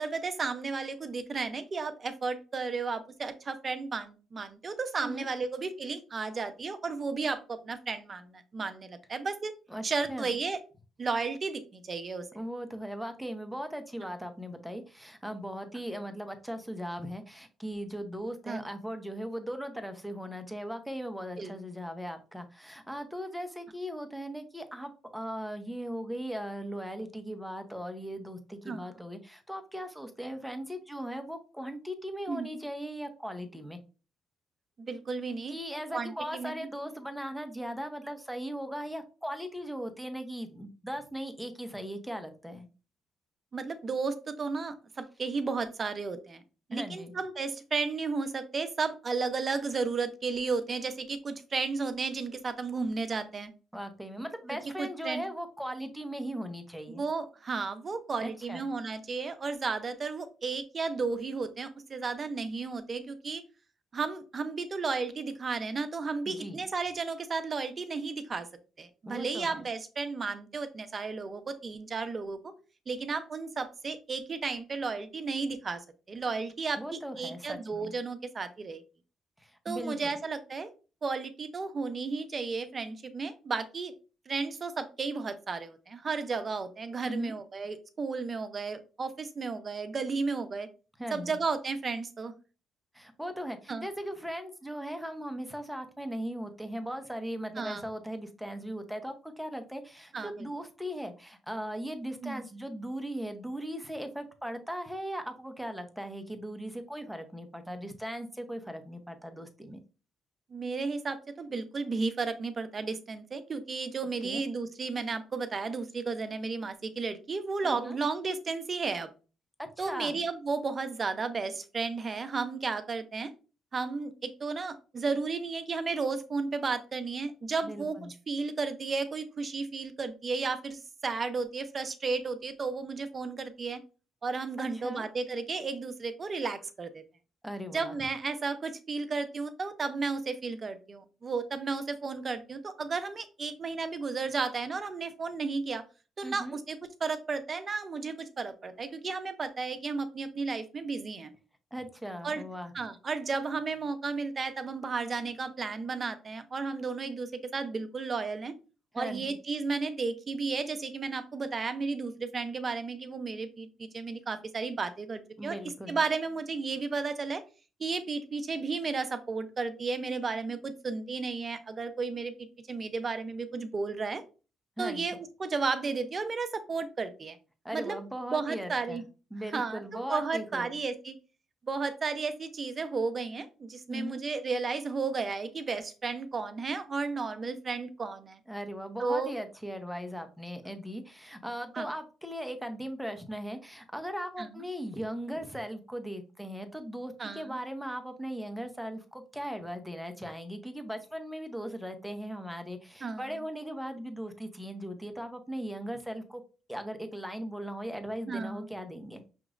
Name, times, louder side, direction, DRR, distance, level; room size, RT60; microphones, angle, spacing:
voice 1, 0.0-9.5 9.8-10.6 11.0-12.3 18.5-18.7 21.4-21.5 28.7-28.9 32.3-32.6 34.8-35.5 35.9-36.5 43.5-46.4 46.7-53.5 54.8-55.2 56.9-63.4 63.9-68.5 68.8-72.5 72.9-75.8 76.1-78.8 79.6-80.7 81.0-83.9 84.3-90.7 91.1-92.3 93.7-93.9 97.6-97.8 100.1-100.5 102.2-102.5 110.5-119.1 119.8-123.3 123.7-128.0 128.3-133.8 134.2-137.0 137.7-145.8 146.2-151.3 152.2-152.4 152.7-158.5 158.9-165.6 165.9-167.4 167.8-174.2 174.8-177.4 177.7-178.0 178.3-179.0 179.5-181.1 181.6-188.4 189.0-189.3 191.7-191.9 194.4-194.5 197.2-197.6 203.0-203.3 208.3-208.7, right 4 dB, 40° right, 10 dB, 0.7 m, -33 dB
voice 2, 9.7-10.4 12.3-33.8 35.5-42.7 46.7-47.1 53.7-57.0 58.2-58.7 66.3-66.6 69.1-69.6 76.8-77.9 79.4-80.1 87.0-87.4 91.0-91.4 92.9-109.8 114.2-114.4 117.6-118.0 119.6-120.2 127.6-128.1 134.6-135.1 137.4-138.1 146.2-146.6 151.7-152.7 158.9-159.2 165.4-166.0 174.8-175.0 177.6-179.0 179.3-180.8 183.9-184.2 188.5-206.4 206.7-209.2, equal, ahead, 7 dB, 0.8 m, -38 dB
6.0 x 3.0 x 2.5 m, 0.34 s
cardioid pair, 90°, 0 cm